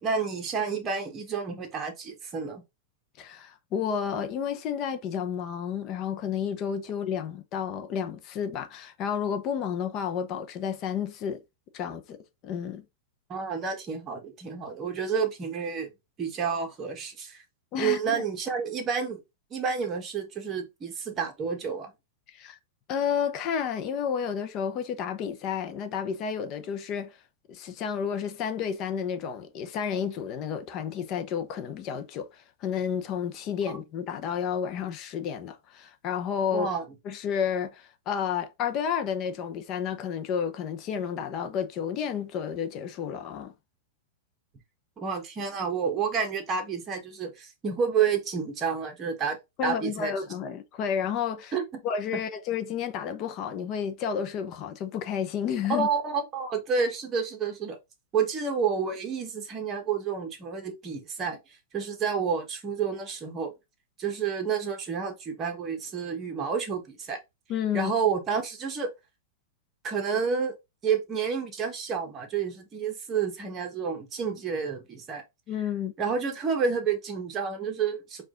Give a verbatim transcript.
那你像一般一周你会打几次呢？我因为现在比较忙，然后可能一周就两到两次吧。然后如果不忙的话，我会保持在三次这样子。嗯。啊，那挺好的，挺好的。我觉得这个频率比较合适。嗯，那你像一般一般你们是就是一次打多久啊？呃，看，因为我有的时候会去打比赛，那打比赛有的就是是像如果是三对三的那种，也三人一组的那个团体赛，就可能比较久，可能从七点钟打到要晚上十点的。然后哇，就是呃二对二的那种比赛，那可能就可能七点钟打到个九点左右就结束了啊。哇，天呐，我我感觉打比赛就是你会不会紧张啊？就是打打会会会比赛之前。会会，然后如果是就是今天打的不好，你会觉都睡不好，就不开心。哦，对，是的，是的，是的。我记得我唯一一次参加过这种球类的比赛，就是在我初中的时候，就是那时候学校举办过一次羽毛球比赛，然嗯。后我当时就是可能也年龄比较小嘛，就也是第一次参加这种竞技类的比赛，嗯。然后就特别特别紧张，就是是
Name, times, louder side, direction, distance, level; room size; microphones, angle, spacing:
voice 1, 0.0-2.6 13.3-15.9 16.2-17.4 17.8-19.2 19.5-21.9 36.5-36.8 45.0-49.4 49.6-50.1 51.5-51.6 55.7-57.8 58.1-61.4 61.7-63.5 64.0-67.2 67.7-68.9 69.8-70.5 70.8-75.2 76.0-78.2, right 6 dB, 20° right, 1.2 m, -29 dB
voice 2, 3.2-11.4 11.7-12.2 12.4-12.8 17.7-18.2 22.3-22.6 22.9-27.2 27.5-36.7 37.0-43.5 49.6-51.5 51.8-55.9 67.5-67.9 75.5-75.9, left 7 dB, 35° left, 0.7 m, -31 dB
4.7 x 2.4 x 3.7 m
supercardioid pair, 150°, 0 cm